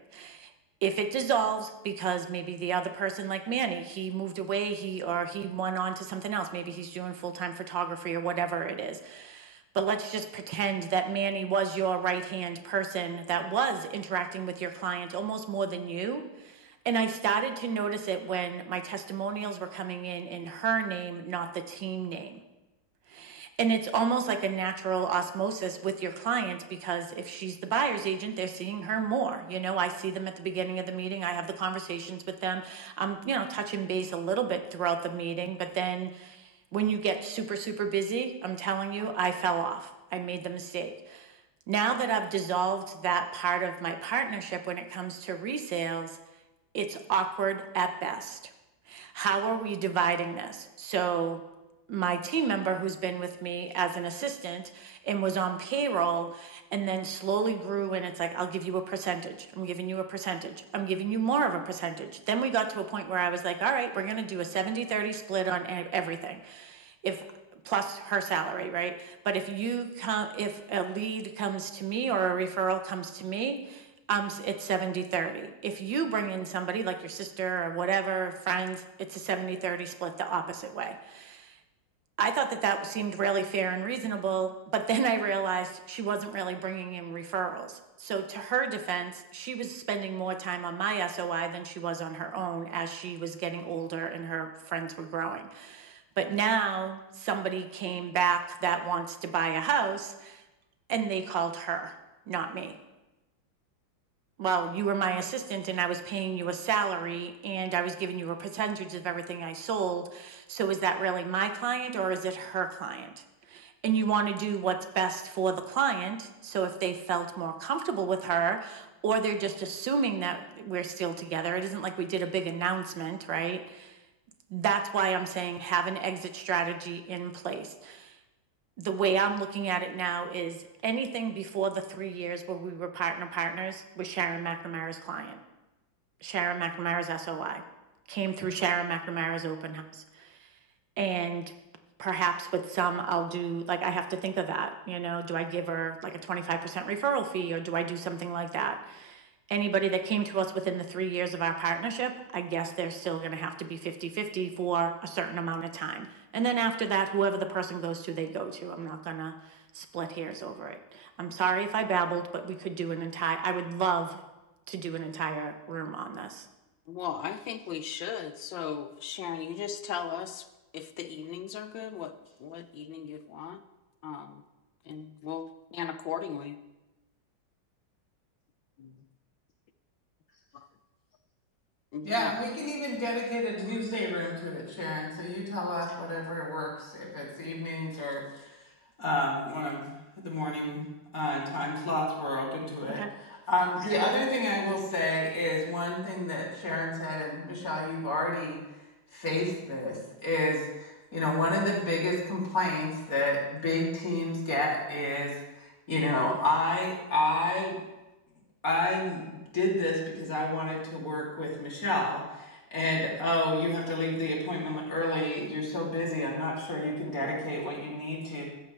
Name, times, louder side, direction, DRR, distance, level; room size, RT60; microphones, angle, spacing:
voice 1, 0.1-0.5 0.8-22.4 23.1-41.4 41.7-46.2 46.7-48.4 48.9-51.4 51.9-67.3 67.6-81.6 82.2-100.4 100.9-102.0 102.3-102.8 104.4-113.1 113.5-124.0 124.5-128.2 128.8-135.4 136.2-137.6 138.1-140.4 141.0-141.5 142.0-164.2 164.7-166.5 192.9-193.1, right 7 dB, 70° right, 8 dB, 1.6 m, -31 dB
voice 2, 166.9-170.5 170.7-172.1 172.4-173.6 174.0-174.4 174.9-176.6 178.8-178.9 180.5-180.7 181.9-182.4, left 9 dB, 75° left, 11 dB, 1.4 m, -37 dB
voice 3, 182.0-188.5 189.0-190.8 191.1-193.0 193.3-198.6 199.1-207.8 208.6-218.4, left 1 dB, 45° left, -3 dB, 3.6 m, -30 dB
15.5 x 13.5 x 3.4 m, 1.0 s
omnidirectional pair, 2.1 m